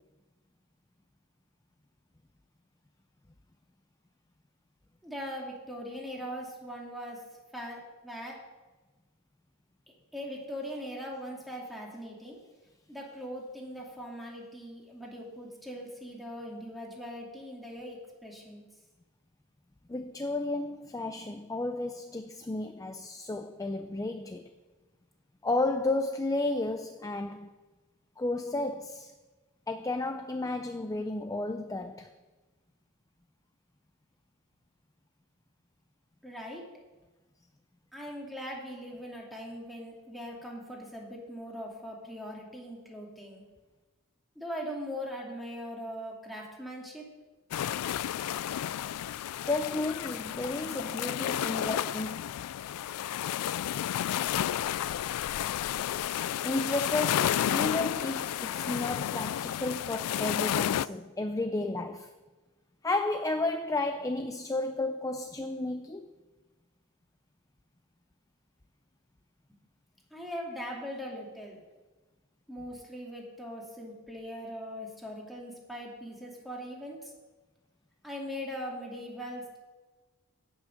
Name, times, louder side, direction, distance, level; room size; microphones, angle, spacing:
voice 1, 5.0-7.2 7.5-8.4 10.1-12.4 12.9-18.6 36.2-36.6 37.9-43.4 44.4-47.0 70.1-71.6 72.5-77.1 78.0-79.6, equal, ahead, 2.5 m, -40 dB
voice 2, 19.9-24.5 25.4-27.5 28.2-29.1 29.7-32.1 49.5-52.3 55.8-56.0 56.4-62.1 62.8-66.1, left 2 dB, 15° left, 0.5 m, -32 dB
sound 1, 47.5-60.9, left 11 dB, 90° left, 0.3 m, -31 dB
16.5 x 6.2 x 6.5 m
head